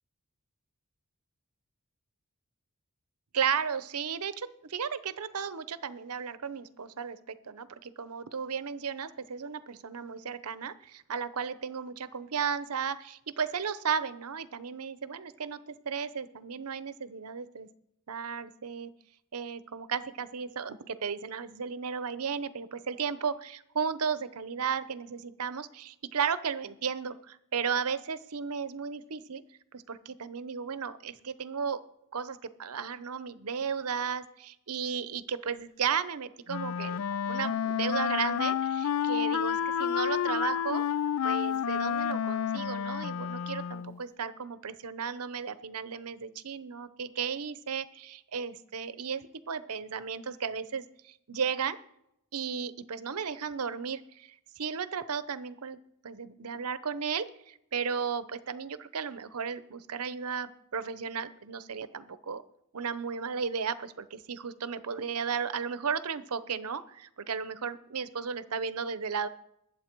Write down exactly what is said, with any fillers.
Claro, sí, de hecho, fíjate que he tratado mucho también de hablar con mi esposo al respecto, ¿no? Porque como tú bien mencionas, pues es una persona muy cercana, a la cual le tengo mucha confianza y pues él lo sabe, ¿no? Y también me dice: "Bueno, es que no te estreses, también no hay necesidad de estresarse", eh, como casi, casi eso que te dicen, a veces el dinero va y viene, pero pues el tiempo juntos de calidad que necesitamos. Y claro que lo entiendo, pero a veces sí me es muy difícil, pues porque también digo, bueno, es que tengo cosas que pagar, ¿no? Mis deudas, y y que, pues, ya me metí como que en una deuda grande, que digo, es que si no lo trabajo, pues, ¿de dónde lo consigo, no? Digo, no quiero tampoco estar como presionándome de a final de mes de chin, ¿no? ¿Qué qué hice? Este, y ese tipo de pensamientos que a veces llegan y y, pues, no me dejan dormir. Sí lo he tratado también con pues, de de hablar con él, pero, pues, también yo creo que a lo mejor el buscar ayuda profesional, pues, no sería tampoco una muy mala idea, pues, porque sí, justo me podría dar a lo mejor otro enfoque, ¿no? Porque a lo mejor mi esposo lo está viendo desde el lado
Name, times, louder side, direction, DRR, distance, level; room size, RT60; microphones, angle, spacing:
voice 1, 3.3-17.7 18.1-18.9 19.3-29.4 29.7-31.8 32.1-40.8 41.2-51.8 52.3-55.8 56.0-62.4 62.7-69.3, right 6 dB, 80° right, 14 dB, 0.8 m, -34 dB
Wind instrument woodwind instrument, 36.5-44.0, left 8 dB, 70° left, 0.4 m, -30 dB
21.0 x 8.1 x 4.6 m, 0.79 s
head